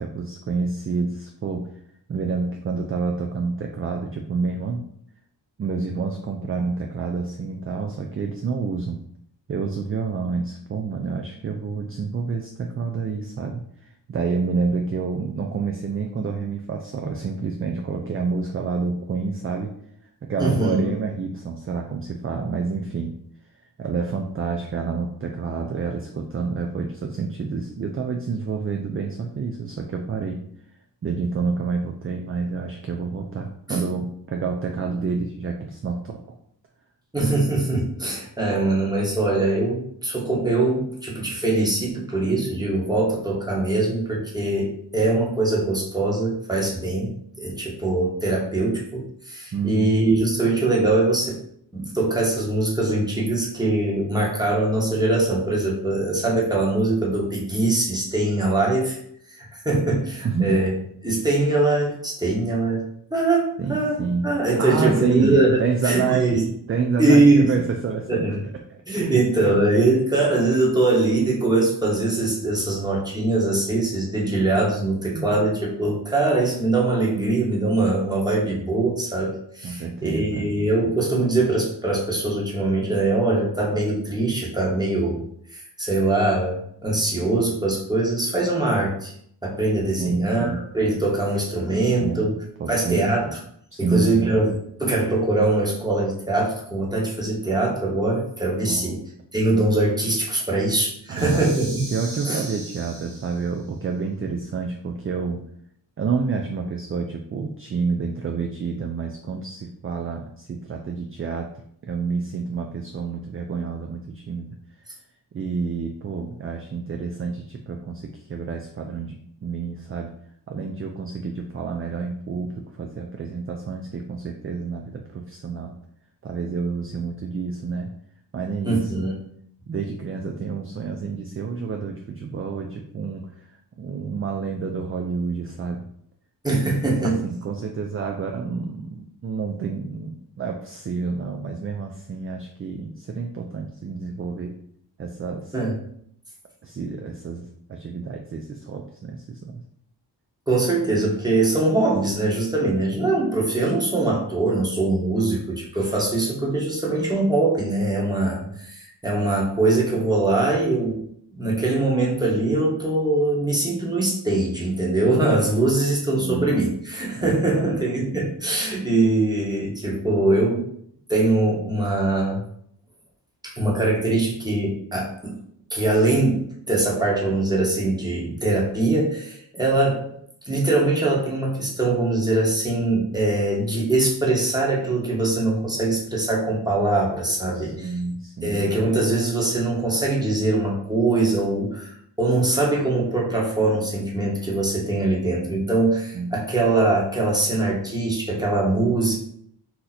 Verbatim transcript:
tempos conhecidos. Pô, eu me lembro que quando eu tava tocando teclado, tipo, meu irmão, meus irmãos compraram um teclado assim e tal, só que eles não usam. Eu uso violão. Antes, pô, mano, eu acho que eu vou desenvolver esse teclado aí, sabe? Daí eu me lembro que eu não comecei nem com Dó, Ré, Mi, Fá, Sol. Eu simplesmente coloquei a música lá do Queen, sabe? Aquela Uhum. Glorema Y, sei lá como se fala, mas enfim. Ela é fantástica, ela no teclado, ela escutando, né, foi de todos os sentidos. E eu tava desenvolvendo bem, só que é isso, só que eu parei. Desde então nunca mais voltei, mas eu acho que eu vou voltar quando eu vou pegar o teclado deles, já que eles não tocam. É, mano, mas olha, eu sou, com- eu, tipo, te felicito por isso, digo, volta a tocar mesmo, porque é uma coisa gostosa, faz bem, é tipo terapêutico, Uhum. e justamente o legal é você tocar essas músicas antigas que marcaram a nossa geração. Por exemplo, sabe aquela música do Big Easy, Staying Alive? É, Staying Alive, Staying Alive. Ah, Sim, ah, sim. ah. Então, Ah, tipo, sim, Tens a Life, Tens a Life, que vai isso. ser só essa música. Então, aí, cara, às vezes eu tô ali e começo a fazer esses- essas notinhas assim, esses dedilhados no teclado, e tipo, cara, isso me dá uma alegria, me dá uma, uma vibe boa, sabe? Com certeza. E eu costumo dizer para as pessoas ultimamente, né, olha, tá meio triste, tá meio, sei lá, ansioso com as coisas, faz uma arte. Aprende a Sim, desenhar, sim. aprende a tocar um instrumento, Sim, pô, faz sim. teatro. Sim, Inclusive, sim. quero, eu quero procurar uma escola de teatro, tô com vontade de fazer teatro agora. Quero ver se Pô, tenho dons artísticos para isso. pior que eu fazia teatro, sabe? Eu- o que é bem interessante, porque eu, eu não me acho uma pessoa, tipo, tímida, introvertida, mas quando se fala, se trata de teatro, eu me sinto uma pessoa muito vergonhosa, muito tímida. E, pô, eu acho interessante, tipo, eu conseguir quebrar esse padrão de mim, sabe? Além de eu conseguir, tipo, falar melhor em público, fazer apresentações, que com certeza na vida profissional, talvez eu use muito disso, né? Mas nem isso. Uhum. Desde criança eu tenho um sonho, assim, de ser um jogador de futebol, ou, tipo, um, uma lenda do Hollywood, sabe? Assim, com certeza agora não, não tem, não é possível, não, mas mesmo assim acho que seria importante se desenvolver essas É. esse- essas atividades, esses hobbies, né? Esses hobbies. Com certeza, porque são hobbies, né? Justamente, né? Não é um profi- eu não sou um ator, não sou um músico, tipo, eu faço isso porque justamente é um hobby, né? É uma, é uma coisa que eu vou lá e eu, naquele momento ali eu tô, me sinto no stage, entendeu? As luzes estão sobre mim. Uhum. Exato. Tem- E, tipo, eu tenho uma, uma característica que, a- que além dessa parte, vamos dizer assim, de terapia, ela literalmente ela tem uma questão, vamos dizer assim, é, de expressar aquilo que você não consegue expressar com palavras, sabe? Sim, É sim. que muitas vezes você não consegue dizer uma coisa ou, ou não sabe como pôr para fora um sentimento que você tem ali dentro. Então, Uhum. aquela aquela cena artística, aquela música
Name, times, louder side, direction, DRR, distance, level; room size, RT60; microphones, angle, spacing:
voice 1, 0.0-1.7 2.1-4.9 5.6-9.0 9.5-19.7 20.3-23.1 23.8-30.4 31.0-36.2 49.5-50.0 60.2-60.7 63.6-64.3 64.6-68.3 68.7-69.5 75.1-75.4 79.6-80.5 90.0-90.6 92.0-92.3 92.6-93.1 93.7-94.4 98.6-99.0 101.1-101.4 101.9-105.4 106.0-111.5 111.8-114.5 114.9-115.0 115.3-120.1 120.5-125.7 126.2-127.9 128.3-129.1 129.7-133.5 133.8-135.9 137.0-144.6 145.0-145.5 146.6-149.6 166.2-166.6 167.2-167.8 187.5-188.8 194.9-195.0 195.5-195.7 196.1-196.3, right 5 dB, 30° right, 3 dB, 0.4 m, -28 dB
voice 2, 20.4-20.9 33.7-33.8 37.1-51.4 51.7-59.0 59.3-60.7 61.0-65.6 65.8-66.5 67.0-67.4 68.1-68.4 68.9-85.2 85.5-89.1 89.4-92.4 92.7-93.3 93.8-99.0 99.3-101.8 102.3-102.4 128.6-129.1 136.4-137.2 145.5-145.8 150.5-161.0 161.3-170.7 171.1-172.4 173.4-175.4 175.7-180.1 180.5-187.9 188.4-199.1, right 2 dB, 10° right, -3 dB, 1.1 m, -22 dB
sound 1, 101.1-103.7, right 2 dB, 65° right, 1.0 m, -39 dB
2.9 x 2.4 x 4.0 m, 0.67 s
cardioid pair, 70°, 44 cm